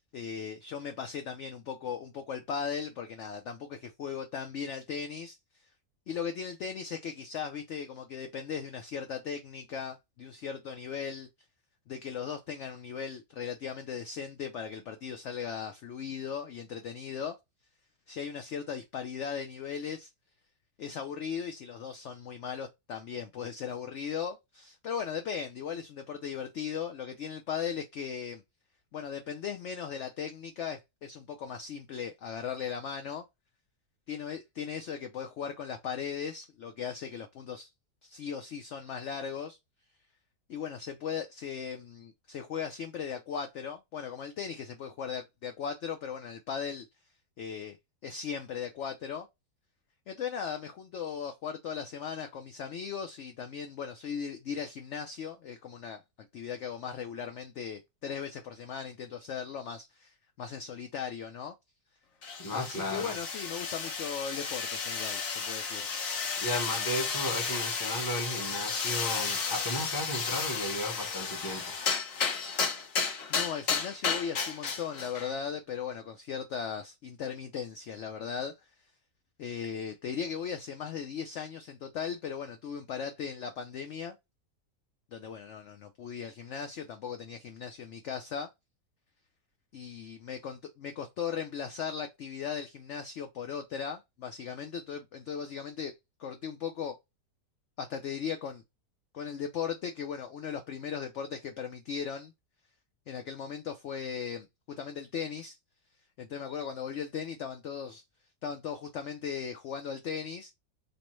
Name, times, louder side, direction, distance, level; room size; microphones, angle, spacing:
voice 1, 0.1-5.4 6.1-11.3 11.9-17.4 18.1-20.1 20.8-28.4 28.9-33.2 34.1-37.7 38.0-39.6 40.5-46.9 47.4-47.8 48.0-49.3 50.1-56.0 56.3-61.5 62.5-65.9 73.3-78.5 79.4-84.2 85.1-88.5 89.7-95.9 96.2-96.9 97.8-98.6 99.1-102.3 103.1-105.6 106.2-108.0 108.4-110.5, left 7 dB, 75° left, 0.6 m, -38 dB
sound 1, 62.2-75.3, left 5 dB, 60° left, 1.2 m, -33 dB
voice 2, 62.4-63.2 66.4-71.7, left 1 dB, 20° left, 0.7 m, -35 dB
5.2 x 2.1 x 3.0 m
omnidirectional pair, 1.8 m